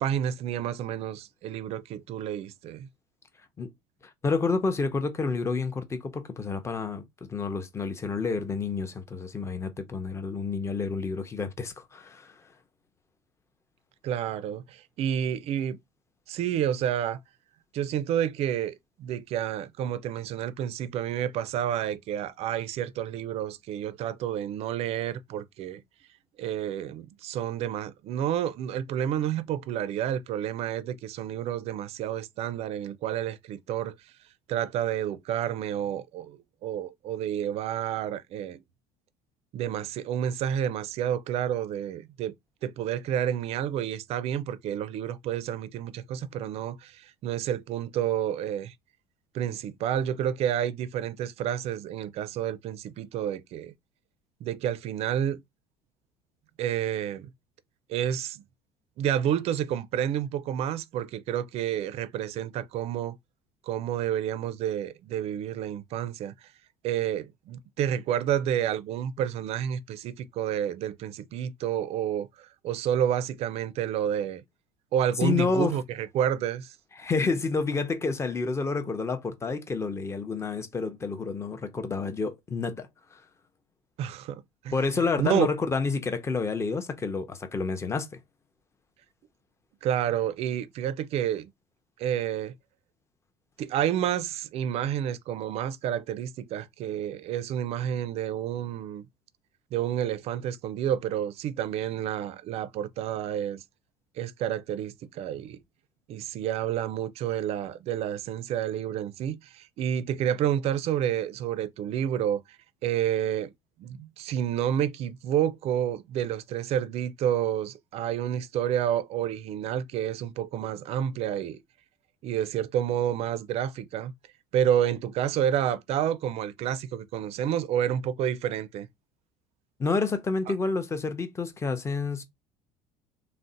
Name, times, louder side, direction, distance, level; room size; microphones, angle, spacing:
voice 1, 0.0-2.9 14.0-15.8 16.3-17.2 17.7-25.8 26.4-33.9 34.5-38.6 39.5-42.3 42.6-48.7 49.3-53.7 54.4-55.4 56.6-57.3 57.9-58.4 59.0-63.2 63.7-66.3 66.8-74.4 74.9-76.8 84.0-84.7 85.2-85.5 89.8-91.5 92.0-92.5 93.6-99.0 99.7-103.6 104.2-105.6 106.1-112.4 112.8-113.5 113.8-121.6 122.2-124.1 124.5-128.9, right 10 dB, 50° right, 0.4 m, -29 dB
voice 2, 4.2-12.3 75.2-75.8 77.0-83.2 84.7-88.2 129.8-132.2, left 4 dB, 20° left, 0.6 m, -29 dB
2.5 x 2.0 x 3.8 m
supercardioid pair, 115°, 14 cm